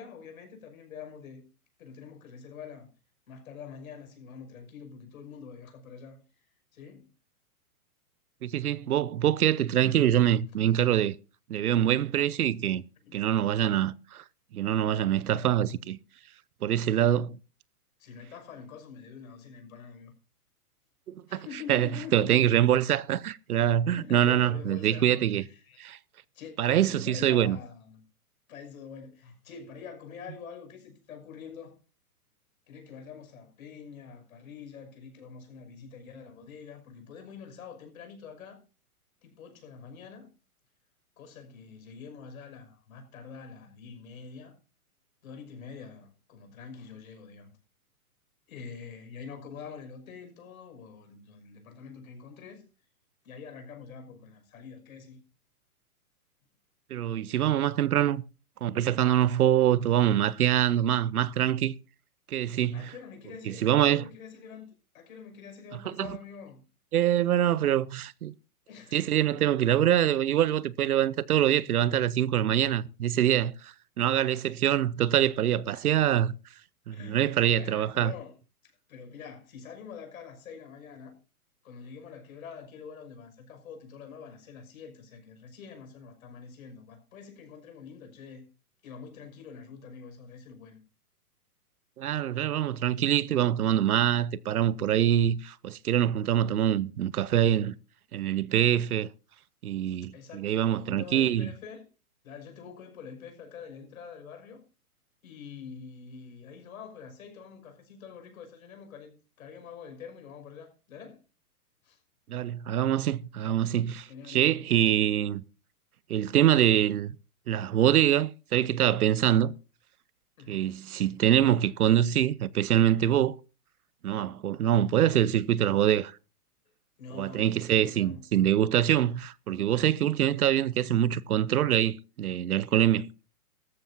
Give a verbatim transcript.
obviamente también veamos de, pero tenemos que reservarla más tarde mañana, si nos vamos tranquilos, porque todo el mundo va a viajar para allá, ¿sí? Sí, sí, sí. Vos, vos quédate tranquilo y yo me, me encargo de, de ver un buen precio y que, que no nos vayan a, que no nos vayan a estafar, así que por ese lado. Si no estafa el coso, me debe una docena de empanadas, amigo. Te lo tenés que reembolsar. Claro. No, no, no. Descuídate que Che, para eso sí para ir soy bueno. a... Para eso, bueno. Che, para ir a comer algo, algo, ¿qué se te está ocurriendo? ¿Querés que vayamos a Peña, a Parrilla? ¿Querés que vamos a una visita guiada a la bodega? Porque podemos irnos el sábado tempranito de acá, tipo ocho de la mañana, cosa que lleguemos allá a la más tardar a las diez y media, dos horitas y media, como tranqui yo llego, digamos. Eh, y ahí nos acomodamos en el hotel, todo, o el, el departamento que encontrés, y ahí arrancamos ya por, con las salidas, ¿qué decís? Pero ¿y si vamos más temprano? Como para ir sacándonos fotos, vamos mateando, más, más tranqui. ¿Qué decís? ¿A qué hora me quiere Porque hacer, si a vamos a qué hora me ir. quiere hacer levantar, a qué hora me quiere hacer levantar el sábado, amigo? Eh, bueno, pero si ese día no tengo que laburar, igual vos te puedes levantar todos los días, te levantas a las cinco de la mañana. Ese día no hagas la excepción, total es para ir a pasear, no es para ir a trabajar. No, pero mirá, si salimos de acá a las seis de la mañana, cuando lleguemos a la quebrada, aquí es lo bueno donde van a sacar fotos y todo lo demás van a ser las siete, o sea que recién más o menos va a estar amaneciendo. Va- puede ser que encontremos lindo, che, y va muy tranquilo en la ruta, amigo, eso, eso es lo bueno. Claro, claro, vamos tranquilito y vamos tomando mate, paramos por ahí, o si quieres nos juntamos a tomar un, un café ahí en, en el I P F y, y de ahí Exacto, nos vamos juntamos en el tranquilos. I P F, dale, yo te busco ahí por la I P F acá de la entrada del barrio, y ahí nos vamos por las seis, tomamos un cafecito, algo rico, desayunemos, cali- carguemos algo en el termo y nos vamos por allá, ¿dale? Dale, hagamos así, hagamos así. Genial, Che, amigo. y el tema de las bodegas, ¿sabés qué estaba pensando? Ujú. Que si tenemos que conducir, especialmente vos, no, vos no vamos a poder hacer el circuito de las bodegas, o va a No, tener que amigo, ser sin, escúchame. sin degustación, porque vos sabés que últimamente estaba viendo que hacen mucho control ahí de, de alcoholemia.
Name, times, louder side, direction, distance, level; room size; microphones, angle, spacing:
voice 1, 0.0-1.4 1.8-2.9 3.3-6.4 6.7-7.1 13.0-13.2 15.3-15.6 16.9-17.1 18.0-20.1 21.3-22.5 23.9-25.8 26.3-28.0 28.5-31.8 32.7-38.6 39.2-40.3 41.2-44.6 45.2-47.5 48.5-52.7 53.2-55.2 62.7-66.6 68.7-69.1 75.7-76.0 76.9-78.3 78.6-81.1 81.6-88.5 88.8-90.8 100.1-101.9 102.2-104.6 105.2-111.2 111.8-112.0 113.4-113.7 114.1-114.6 115.0-115.1 120.4-120.7 127.0-127.5 127.8-128.3, left 6 dB, 60° left, 6.0 m, -46 dB
voice 2, 8.4-11.2 11.5-12.8 13.1-14.2 14.5-16.0 16.6-17.4 21.1-25.4 25.8-26.0 26.6-27.6 56.9-58.2 58.6-61.7 62.3-62.9 63.5-64.0 66.0-66.2 66.9-68.3 68.9-76.3 76.9-78.1 92.0-97.7 98.1-99.1 99.6-101.5 112.3-115.4 116.1-117.2 117.5-119.5 120.5-123.3 124.0-126.2 127.1-133.1, right 11 dB, 70° right, 0.9 m, -25 dB
17.0 x 13.5 x 2.7 m
hypercardioid pair, 130°, 45 cm